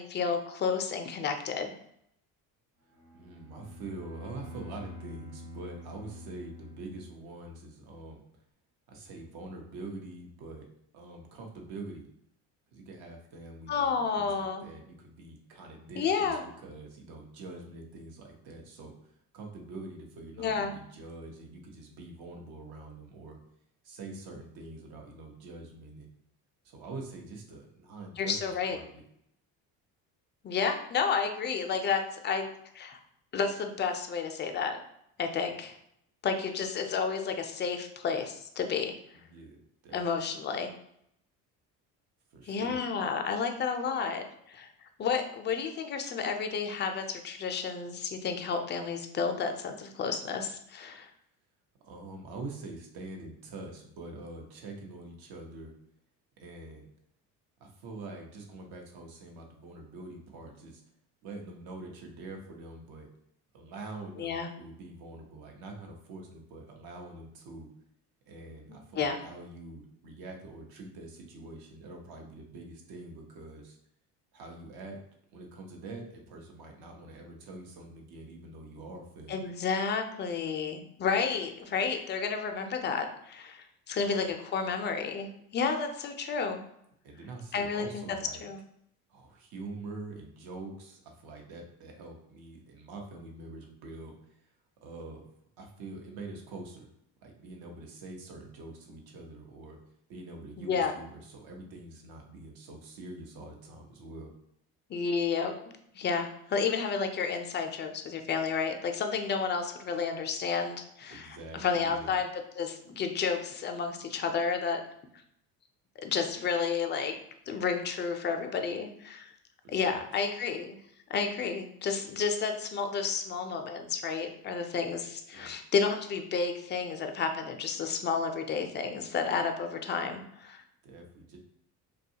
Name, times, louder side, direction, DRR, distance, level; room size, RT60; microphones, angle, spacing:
voice 1, 0.0-1.7 13.7-14.7 16.0-16.4 20.4-20.7 28.2-28.8 30.4-32.5 32.7-33.0 33.3-34.8 35.2-35.8 36.2-38.9 39.9-40.7 42.4-44.7 45.0-51.1 64.2-64.5 68.7-69.2 79.3-85.3 85.5-86.6 87.5-88.6 100.6-100.9 104.9-105.5 105.9-112.3 112.6-114.8 116.0-117.2 117.5-119.3 119.7-120.8 121.1-130.6, left 5 dB, 30° left, 5 dB, 0.4 m, -31 dB
Bowed string instrument, 2.9-7.7, left 1 dB, 40° right, 1.0 m, -47 dB
voice 2, 3.1-8.2 8.9-10.7 10.9-12.1 12.7-23.4 23.8-26.1 26.6-29.0 39.1-40.0 42.3-42.8 51.8-55.7 56.4-56.9 57.6-60.8 61.2-63.1 63.5-67.7 68.3-73.8 74.3-75.0 75.3-79.4 84.0-84.1 87.0-88.4 89.1-94.1 94.8-95.2 95.6-96.9 97.2-99.8 100.1-104.3 111.1-112.2 119.6-120.0 125.3-125.5 130.8-131.4, right 2 dB, 65° right, 2 dB, 0.8 m, -45 dB
2.6 x 2.3 x 2.7 m, 0.73 s
supercardioid pair, 85°, 39 cm